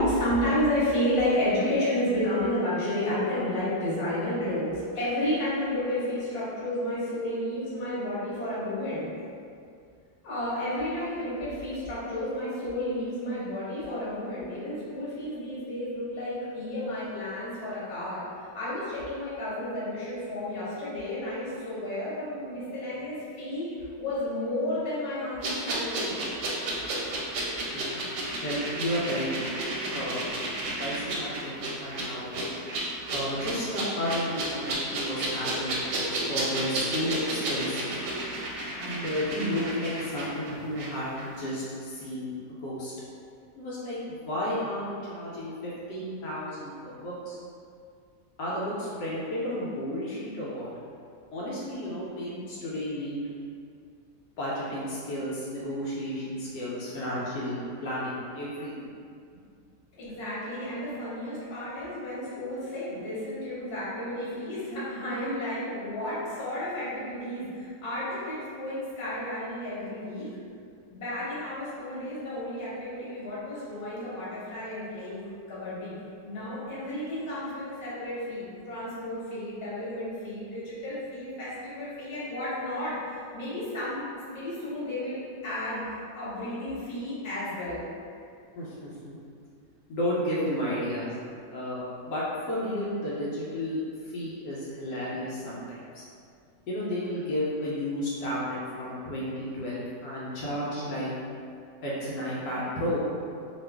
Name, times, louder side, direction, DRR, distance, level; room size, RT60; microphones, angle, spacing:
voice 1, 0.0-9.0 10.2-18.2 18.5-26.1 59.9-70.3 70.9-75.2 75.5-75.9 76.3-82.9 83.3-84.0 84.3-85.2 85.4-87.8, left 1 dB, 40° left, -10 dB, 1.0 m, -31 dB
sound 1, 25.4-40.9 41.2-41.3, right 1 dB, 75° right, 1.1 m, -32 dB
voice 2, 28.4-29.3 29.9-30.2 30.8-32.6 33.1-37.9 38.8-42.3 42.6-42.9 43.6-47.4 48.4-50.7 51.3-53.2 54.4-58.7 88.6-89.2 89.9-91.1 91.5-96.0 96.7-101.1 101.8-103.0, equal, 75° left, -7 dB, 1.2 m, -32 dB
2.9 x 2.4 x 3.3 m, 2.3 s
omnidirectional pair, 1.9 m